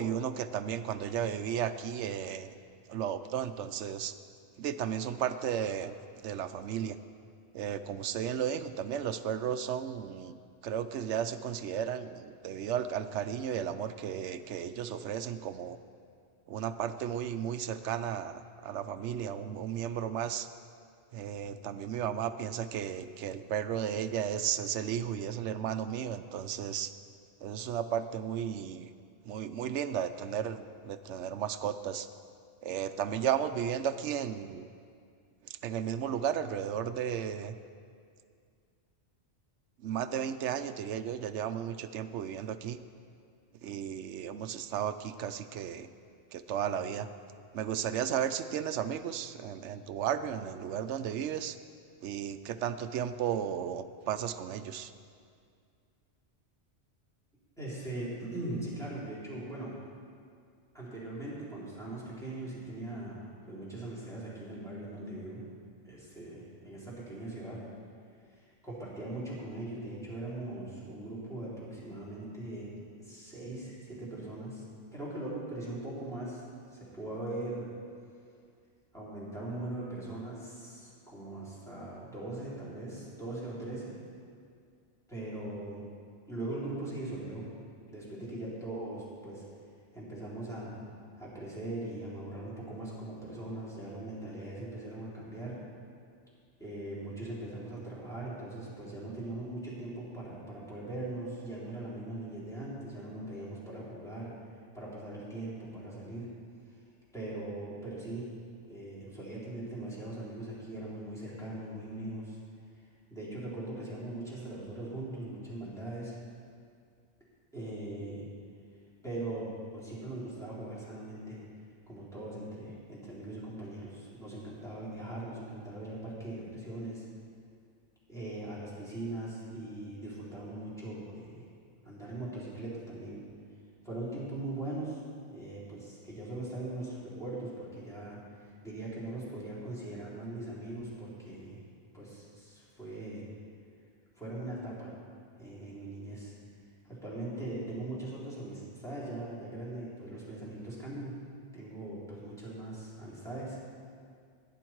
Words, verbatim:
y uno que también cuando ella vivía aquí eh, lo adoptó, entonces de, también son parte de, de la familia. Eh, como usted bien lo dijo, también los perros son, creo que ya se consideran, debido al, al cariño y el amor que, que ellos ofrecen, como una parte muy, muy cercana a la familia, un, un miembro más. Eh, también mi mamá piensa que, que el perro de ella es, es el hijo y es el hermano mío, entonces eso es una parte muy, muy, muy linda de tener, de tener mascotas. Eh, también llevamos viviendo aquí en, en el mismo lugar alrededor de más de veinte años, diría yo. Ya llevamos mucho tiempo viviendo aquí y hemos estado aquí casi que, que toda la vida. Me gustaría saber si tienes amigos en, en tu barrio, en el lugar donde vives, y qué tanto tiempo pasas con ellos. Este, sí, claro, de hecho, bueno, anteriormente cuando estábamos pequeños sí tenía pues, muchas amistades aquí en el barrio donde vivo, este, en esta pequeña ciudad. Compartía mucho con ellos, de hecho éramos un grupo de aproximadamente seis, siete personas. Creo que luego creció un poco más, se pudo haber aumentado el número de personas como hasta doce, tal vez doce o trece, pero luego el grupo se disolvió después de que ya todos pues empezamos a, a crecer y a madurar un poco más como personas. Ya las mentalidades empezaron a cambiar. Eh, muchos empezamos a trabajar, entonces pues ya no teníamos mucho tiempo para, para poder vernos, ya no era la misma niñez de antes, ya no nos veíamos para jugar, para pasar el tiempo, para salir, pero, pero sí, eh, solía tener demasiados amigos aquí, éramos muy cercanos, muy unidos. De hecho recuerdo que hacíamos muchas travesuras juntos, muchas maldades, eh, pero pues, siempre nos gustaba jugar sanamente, como todos, entre, entre amigos y compañeros. Nos encantaba viajar, nos encantaba ir al parque de diversiones, eh, a las piscinas, y disfrutábamos mucho eh, andar en motocicleta también. Fueron tiempos muy buenos, eh, pues que ya solo están en nuestros recuerdos, porque ya diría que no los podría considerar más mis amigos, porque pues fue, fueron una etapa eh, en mi niñez. Actualmente tengo muchas otras amistades, ya, ya grande, pues los pensamientos cambian. Tengo pues muchas más amistades,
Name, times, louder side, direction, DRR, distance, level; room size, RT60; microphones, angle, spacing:
voice 1, 0.0-2.5 2.9-4.1 4.6-7.0 7.5-15.8 16.5-20.5 21.1-26.9 27.4-28.9 29.3-32.1 32.6-34.7 35.4-37.6 39.8-42.8 43.6-45.9 46.3-47.1 47.5-51.6 52.0-54.9, right 9 dB, 80° right, 12 dB, 0.9 m, -34 dB
voice 2, 57.6-59.7 60.7-63.2 63.5-65.4 65.8-67.6 68.3-72.7 73.0-74.6 74.9-76.4 76.7-77.7 78.9-83.9 85.1-85.8 86.3-87.5 87.9-89.4 89.9-90.8 91.2-95.6 96.6-104.3 104.7-106.3 106.7-106.8 107.1-108.3 108.6-112.4 113.1-116.2 117.5-118.3 119.0-121.4 121.9-127.0 128.1-131.5 131.8-133.2 133.8-135.0 135.3-141.6 141.9-143.2 144.1-144.9 145.4-146.3 146.8-151.1 151.5-153.6, right 2 dB, 5° left, -9 dB, 4.0 m, -40 dB
18.0 x 9.9 x 4.6 m, 2.2 s
omnidirectional pair, 1.2 m